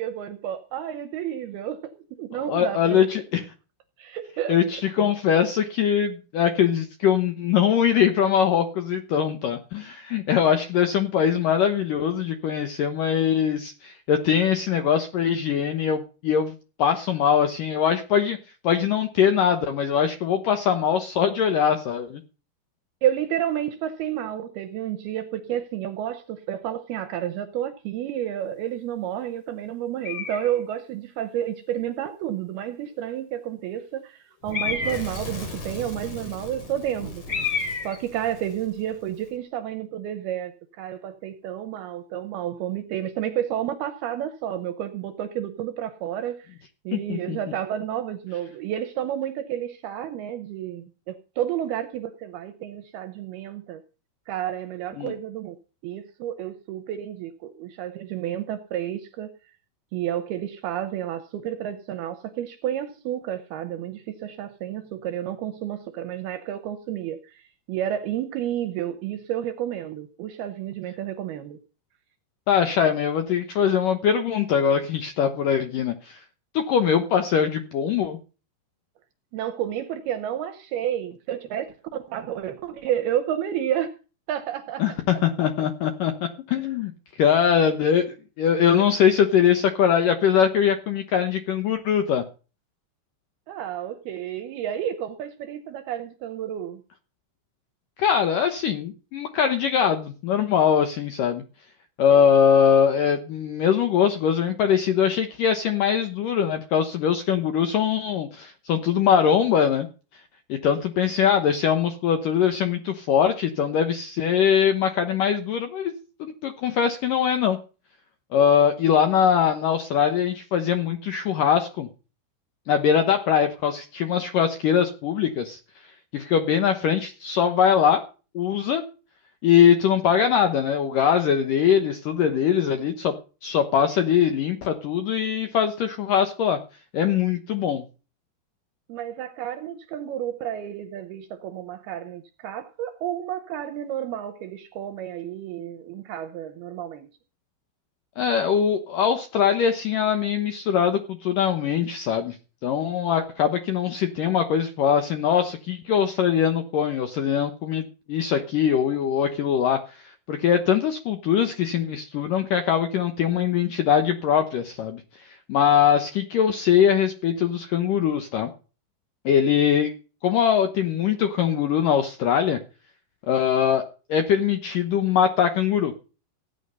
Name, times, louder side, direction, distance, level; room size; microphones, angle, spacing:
voice 1, 0.0-3.0 4.0-4.6 23.0-37.5 37.8-46.6 46.9-53.8 54.3-55.6 55.8-59.3 59.9-67.4 67.7-71.6 79.3-83.9 84.3-84.8 93.5-96.8 138.9-147.1, right 11 dB, 75° right, 2.5 m, -30 dB
voice 2, 2.5-3.4 4.5-18.4 18.6-22.2 46.9-47.4 55.0-55.1 72.5-76.2 76.5-78.2 84.8-86.1 86.5-86.9 87.2-92.2 98.0-101.4 102.0-109.9 110.5-115.9 116.2-117.6 118.3-121.9 122.7-125.6 126.1-128.0 128.3-128.8 129.4-133.1 133.4-136.6 136.9-137.8 148.2-152.4 152.6-168.5 169.3-169.9 170.2-172.6 173.3-173.8 174.1-175.9, left 8 dB, 70° left, 2.0 m, -22 dB
sound 1, 30.0-30.6 34.5-35.2 36.2-36.3 36.4-36.5 37.3-38.0, left 5 dB, 25° left, 2.3 m, -29 dB
Fire / Explosion, 34.4-39.3, left 1 dB, 45° left, 4.6 m, -38 dB
16.5 x 10.0 x 5.5 m
omnidirectional pair, 5.3 m